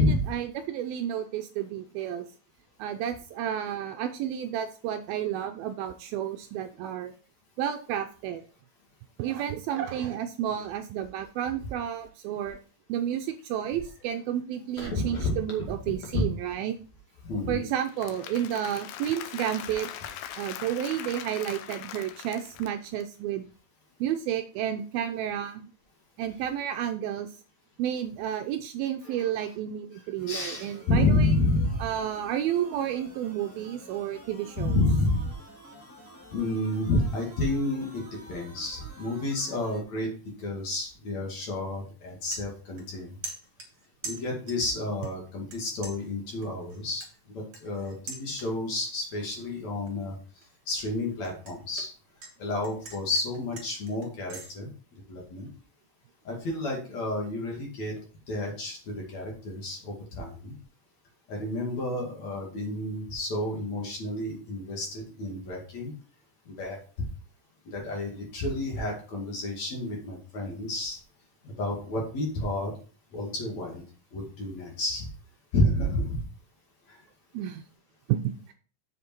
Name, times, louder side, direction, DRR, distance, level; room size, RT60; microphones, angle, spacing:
voice 1, 0.0-2.3 2.8-7.1 7.6-8.4 9.2-12.6 12.9-16.8 17.5-19.9 20.4-23.5 24.0-25.7 26.2-27.3 27.8-31.3 31.8-34.8 77.3-77.6 78.1-78.5, right 10 dB, 80° right, 6 dB, 2.3 m, -31 dB
voice 2, 14.8-15.3 17.2-17.6 29.0-29.1 30.3-31.8 34.6-35.3 36.3-43.1 44.0-47.0 47.3-50.1 50.7-51.9 52.4-54.7 55.1-55.5 56.2-57.9 58.3-60.5 61.3-65.9 66.5-66.8 67.7-71.0 71.4-72.7 73.1-73.8 74.1-75.1 75.5-76.2 76.9-77.0, left 2 dB, 50° left, -1 dB, 3.2 m, -30 dB
Applause / Crowd, 17.7-23.0, left 11 dB, 75° left, 2.5 m, -41 dB
sound 1, 30.2-39.8, right 1 dB, 5° left, 1.2 m, -50 dB
sound 2, 41.4-41.6 42.0-43.0 43.2-44.7 45.0-45.6 45.8-48.7 49.1-49.5 49.9-52.3 52.6-54.5, right 3 dB, 35° right, 4.0 m, -43 dB
7.9 x 6.6 x 4.4 m, 0.38 s
omnidirectional pair, 4.7 m